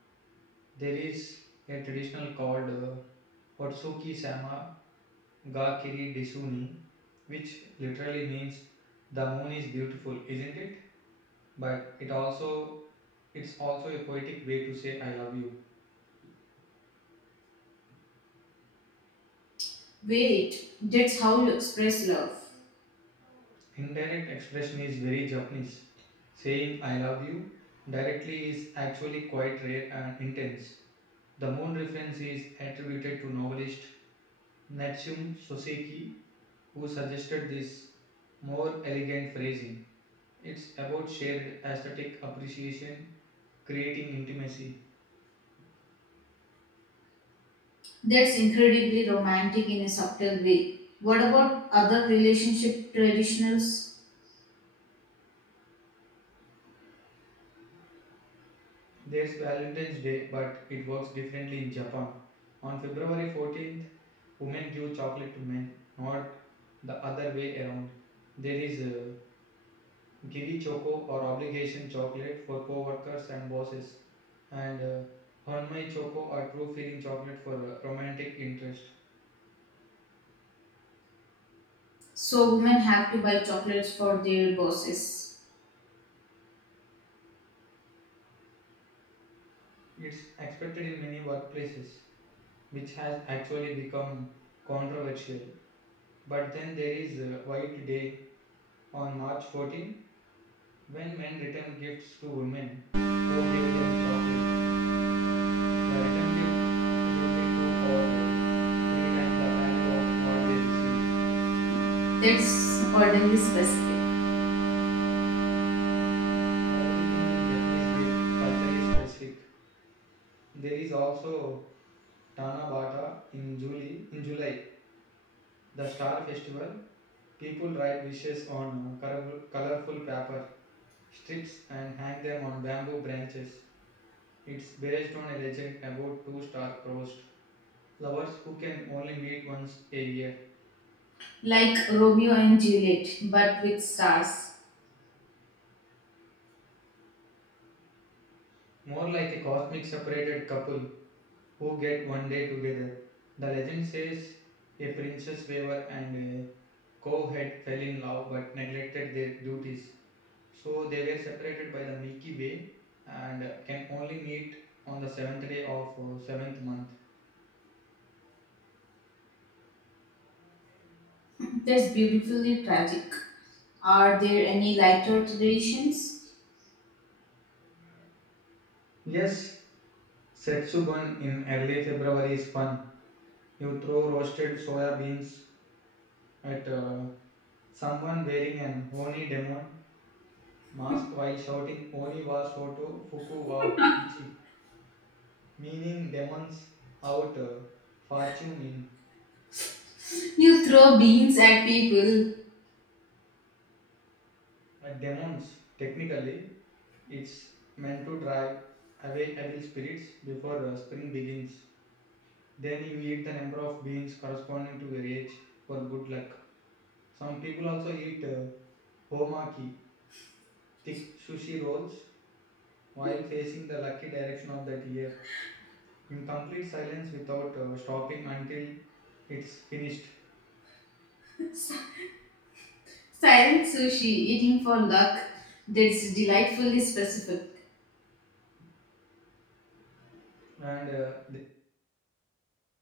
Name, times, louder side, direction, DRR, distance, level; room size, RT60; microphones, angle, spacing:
voice 1, 0.7-1.4 1.7-3.0 3.6-4.6 5.4-6.7 7.3-8.6 9.1-10.8 11.6-12.7 13.3-15.5 22.5-22.7 23.2-25.8 26.4-27.4 27.9-30.7 31.4-33.9 34.7-36.1 36.7-37.8 38.4-39.8 40.4-43.0 43.7-44.7 54.3-54.4 59.0-62.1 62.6-63.8 64.4-65.7 66.0-66.3 66.8-67.9 68.4-69.1 70.2-73.9 74.5-75.0 75.4-78.8 90.0-92.0 92.7-94.2 94.7-95.5 96.2-98.2 98.9-99.9 100.9-102.8 103.3-104.4 105.8-106.5 107.0-108.4 108.9-111.0 116.7-118.1 118.4-119.3 120.5-121.6 122.4-124.6 125.7-126.8 127.4-130.4 131.2-133.6 134.5-137.1 138.0-140.3 148.8-150.9 151.6-152.9 153.4-154.3 154.8-156.4 157.0-159.9 160.5-162.6 163.1-164.5 164.9-166.8 175.2-175.3 176.2-176.3 177.9-178.0 179.0-179.5 180.4-182.8 183.6-185.4 186.4-187.1 187.7-189.7 190.7-194.3 195.6-196.7 197.0-197.6 198.1-198.8 204.8-206.5 207.1-207.5 207.8-208.5 209.0-211.6 212.6-215.4 215.7-216.2 217.2-218.5 219.1-219.7 220.8-222.0 222.9-225.1 226.1-228.7 229.3-230.1 240.6-241.4, right 1 dB, 40° right, -4 dB, 0.9 m, -35 dB
voice 2, 20.0-22.3 48.0-50.7 51.0-53.8 82.2-85.2 111.7-111.8 112.2-114.0 141.4-144.3 171.5-173.2 173.8-176.1 193.6-193.9 199.5-199.7 200.0-202.3 225.2-225.4 231.4-232.0 233.2-235.1 235.7-237.4, left 2 dB, 80° left, -7 dB, 0.8 m, -23 dB
sound 1, 102.9-118.9, right 4 dB, 80° right, 0.5 m, -27 dB
2.7 x 2.0 x 3.0 m, 0.69 s
head